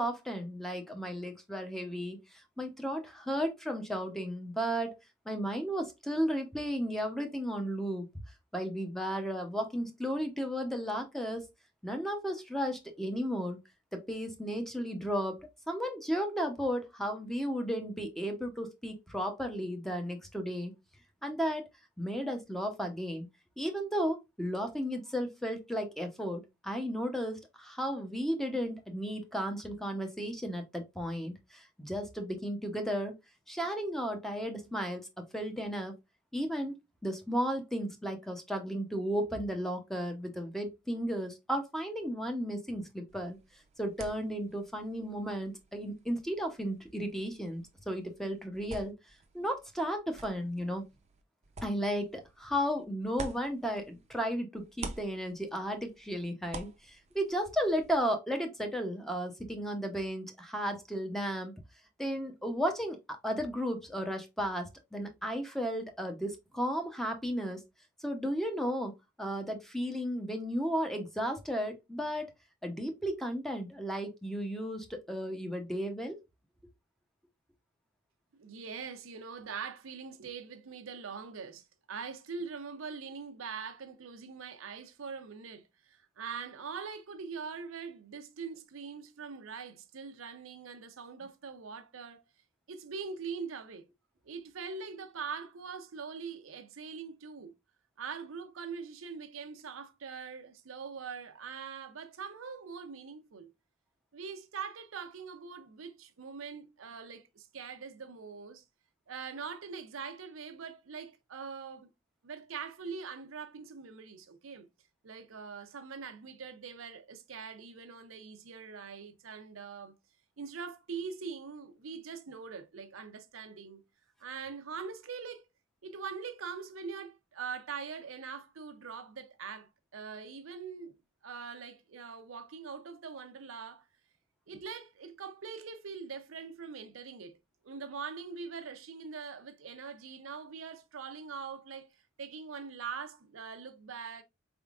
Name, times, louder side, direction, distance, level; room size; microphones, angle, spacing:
voice 1, 0.0-5.0 5.3-8.1 8.5-11.5 11.8-13.6 13.9-15.4 15.7-20.7 21.2-21.7 22.0-23.3 23.6-33.2 33.5-35.9 36.3-43.4 43.8-48.9 49.3-50.8 51.6-61.5 62.0-67.6 68.0-68.9 69.2-72.3 72.6-76.2, equal, ahead, 0.7 m, -34 dB
sound 1, 43.1-54.3 54.6-58.0, right 2 dB, 35° right, 0.6 m, -49 dB
voice 2, 78.3-92.2 92.7-93.9 94.2-97.5 98.0-103.5 104.1-108.6 109.1-111.9 112.2-114.7 115.0-120.0 120.4-123.8 124.2-125.5 125.8-131.0 131.2-133.8 134.5-137.4 137.6-141.9 142.2-144.2, right 5 dB, 85° right, 0.6 m, -43 dB
4.4 x 3.5 x 2.4 m
head